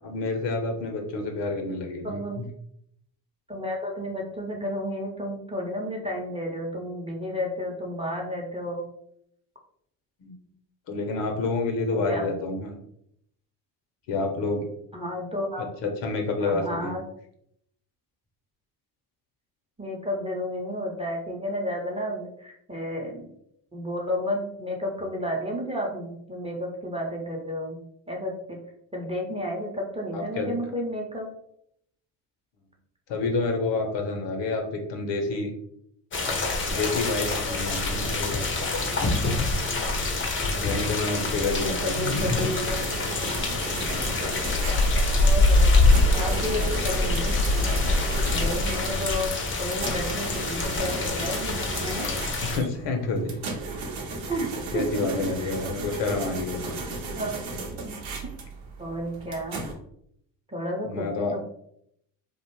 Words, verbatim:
आप मेरे से ज्यादा अपने बच्चों से प्यार करने लगेंगी। तुम तो मैं तो अपने बच्चों से करूंगी नहीं, तुम थोड़ी ना मुझे टाइम दे रहे हो, तुम बिजी रहते हो, तुम बाहर रहते हो। तो लेकिन आप लोगों के लिए तो बाहर ही क्या? रहता हूँ मैं, कि आप लोग हाँ तो आप। अच्छा अच्छा मेकअप लगा सकें। हाँ, मेकअप जरूरी नहीं होता है, ठीक है ना, ज्यादा ना ए, बोलो मत। मेकअप को मिला दिया मुझे आपने, मेकअप की बातें कर रहे हो ऐसा। जब देखने आए थे तब तो नहीं आप था क्या, मेरे में कोई मेकअप। तभी तो मेरे को आप पसंद आ गए, आप एकदम देसी देसी वाइफ में बनी हुई हैं मेरे लिए। यहीं पे मैं पिघल गया था। चलिए चलिए, और आप भी ऐसे करेंगे? देखने में तो कई लड़कियों से बिल्कुल सेट हो जाएगी, है ना? सेट हो जाए? कैसी बातें कर रही हैं, आपको शर्म आ रही है? और क्या, थोड़ा सा खुद मैं तो पे तो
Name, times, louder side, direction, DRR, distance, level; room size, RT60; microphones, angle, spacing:
voice 1, 0.0-2.4 10.2-10.4 10.9-12.7 14.1-14.6 15.8-16.9 30.1-30.5 33.1-35.5 36.7-38.4 40.6-42.2 52.5-53.4 54.7-56.8 60.9-61.3, left 3 dB, 60° left, 3 dB, 0.7 m, -28 dB
voice 2, 2.0-2.4 3.5-8.8 11.9-12.2 14.9-15.7 16.4-17.0 19.8-23.2 23.7-27.8 28.1-28.6 28.9-31.3 41.4-42.7 45.2-47.3 48.3-52.1 54.3-55.5 57.2-57.3 57.8-58.0 58.8-59.7 60.5-61.4, equal, 10° right, -2 dB, 0.7 m, -32 dB
Rain dripping water, 36.1-52.6, left 2 dB, 25° left, 0.6 m, -25 dB
sound 1, 41.9-59.7, right 2 dB, 70° right, 0.8 m, -35 dB
2.4 x 2.1 x 3.0 m, 0.72 s
hypercardioid pair, 60°, 48 cm